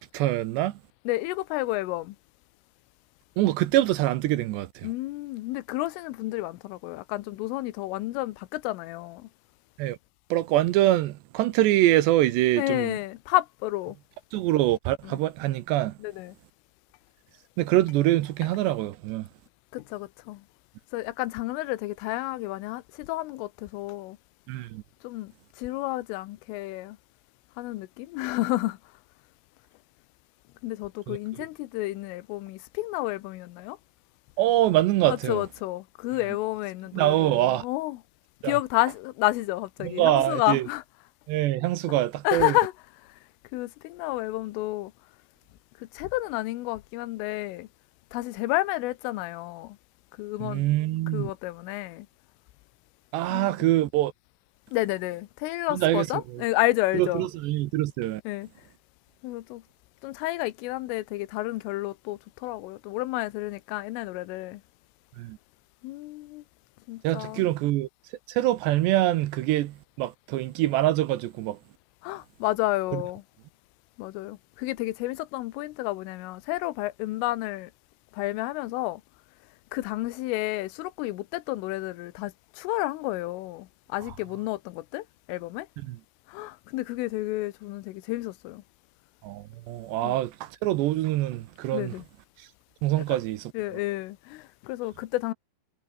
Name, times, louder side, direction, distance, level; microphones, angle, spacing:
voice 1, 0.1-0.8 3.4-4.9 9.8-10.0 10.3-13.0 14.3-15.9 17.6-19.3 24.5-24.8 31.1-31.2 34.4-35.4 36.9-37.6 38.4-38.6 39.8-40.6 41.3-42.5 50.4-51.3 53.1-54.1 55.7-56.4 56.9-58.2 65.2-65.4 67.0-67.9 68.3-71.6 72.9-73.0 85.9-86.0 89.2-91.9 92.8-93.5, right 15 dB, 75° right, 2.9 m, -24 dB
voice 2, 1.1-2.2 4.8-9.3 12.6-14.0 15.0-15.2 16.0-16.4 19.7-20.5 20.9-24.2 25.0-27.0 27.6-28.8 30.6-33.8 35.1-38.0 38.4-40.8 42.3-42.7 43.0-43.2 43.5-44.9 45.8-47.7 48.1-49.8 50.2-50.7 51.1-52.1 53.3-53.5 54.7-57.3 58.3-58.5 59.2-59.6 60.0-64.6 65.8-66.4 66.9-67.5 72.0-73.2 74.0-77.7 78.1-79.0 79.7-85.7 86.3-88.6 90.0-90.2 91.7-92.1 93.5-95.3, left 18 dB, 90° left, 3.6 m, -30 dB
omnidirectional pair, 5.6 m